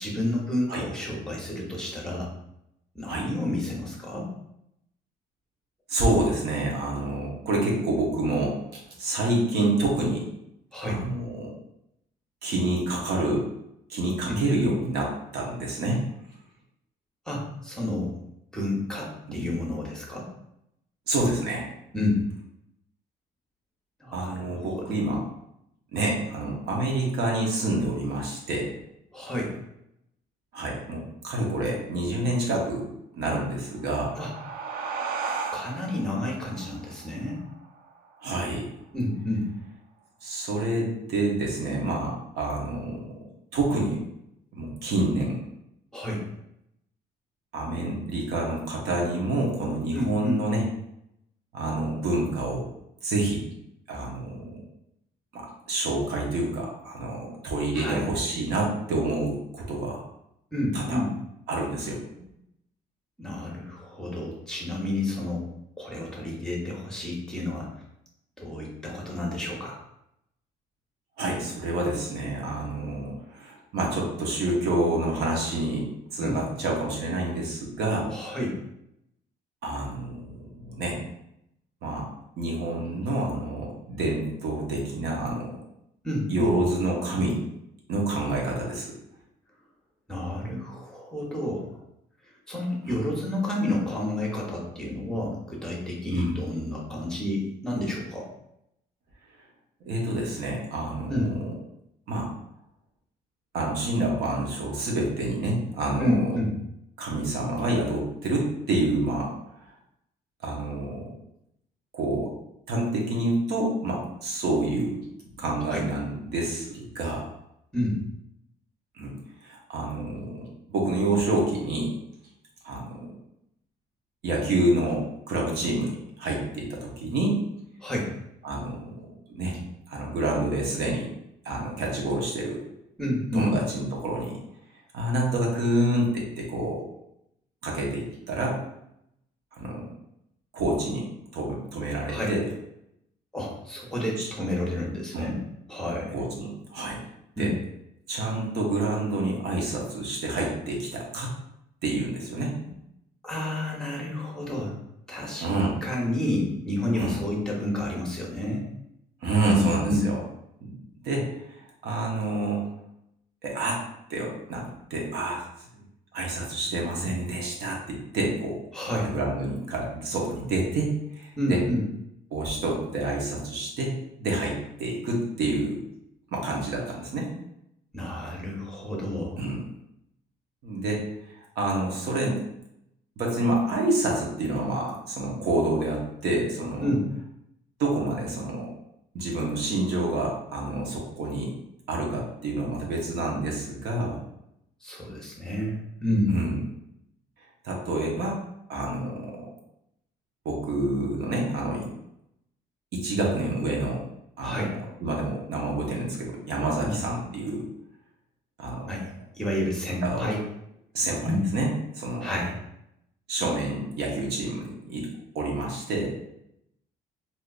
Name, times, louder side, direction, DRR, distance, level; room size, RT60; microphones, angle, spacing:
voice 1, 0.0-2.3 2.9-4.3 10.7-11.0 14.3-14.7 17.3-18.1 18.5-20.3 21.9-22.2 24.0-24.5 24.7-25.0 29.1-29.5 34.2-34.3 35.5-37.4 38.9-39.5 45.9-46.2 49.9-50.4 57.7-58.1 60.5-61.1 63.2-65.4 65.8-67.7 68.4-69.8 76.2-76.3 78.1-78.6 86.0-86.5 90.1-91.7 92.5-98.3 101.1-101.3 106.0-106.5 115.7-115.8 117.7-118.0 127.8-128.1 133.0-133.5 142.1-142.3 143.3-145.4 145.7-146.2 147.4-147.5 153.2-154.7 155.1-155.4 155.8-158.6 159.5-160.1 168.7-169.1 171.4-171.8 177.9-179.4 186.8-187.1 194.8-196.4 204.4-204.7 206.8-207.0 208.9-209.0 209.3-210.4 211.2-211.4 212.2-212.5, left 1 dB, 5° left, -3 dB, 0.9 m, -29 dB
voice 2, 5.9-10.3 10.8-11.5 12.4-13.4 13.9-15.1 15.3-16.0 19.3-19.5 21.1-21.7 24.1-25.2 25.9-28.7 30.5-34.2 38.2-38.7 40.2-43.2 43.5-44.0 44.5-45.4 47.5-50.6 51.5-52.7 53.0-53.4 53.9-54.6 55.3-60.0 60.7-61.0 61.5-62.0 71.2-78.1 79.6-81.0 81.8-82.1 82.4-85.5 86.3-87.4 87.9-88.9 92.8-93.0 96.1-96.3 99.8-101.4 102.1-102.3 103.5-106.3 107.0-109.3 110.4-111.1 111.9-112.3 112.7-115.0 115.4-117.2 119.0-119.1 119.4-121.9 122.6-123.1 124.2-127.4 128.4-128.9 129.3-129.6 129.9-131.1 131.4-132.6 133.3-134.4 134.9-136.8 137.6-138.6 139.5-139.9 140.5-142.4 144.2-144.3 145.1-145.3 146.1-147.0 147.4-147.5 148.1-151.3 151.8-152.5 155.4-155.7 157.0-157.2 159.2-160.2 160.6-160.7 161.0-162.6 163.4-163.8 164.1-165.4 166.1-168.6 168.9-171.6 172.3-173.9 174.2-175.8 176.3-177.3 179.3-179.6 180.6-181.0 181.6-182.4 183.2-186.9 187.8-188.7 189.1-191.5 191.9-194.2 196.3-196.6 197.6-198.4 198.7-199.4 200.4-201.9 202.9-204.0 204.4-207.6 208.6-208.9 210.0-210.3 210.9-212.3 213.3-215.1 215.3-216.1, right 2 dB, 75° right, -2 dB, 0.9 m, -28 dB
sound 1, 33.6-38.8, right 5 dB, 55° right, 0.4 m, -36 dB
3.5 x 2.7 x 2.4 m, 0.79 s
cardioid pair, 110°, 17 cm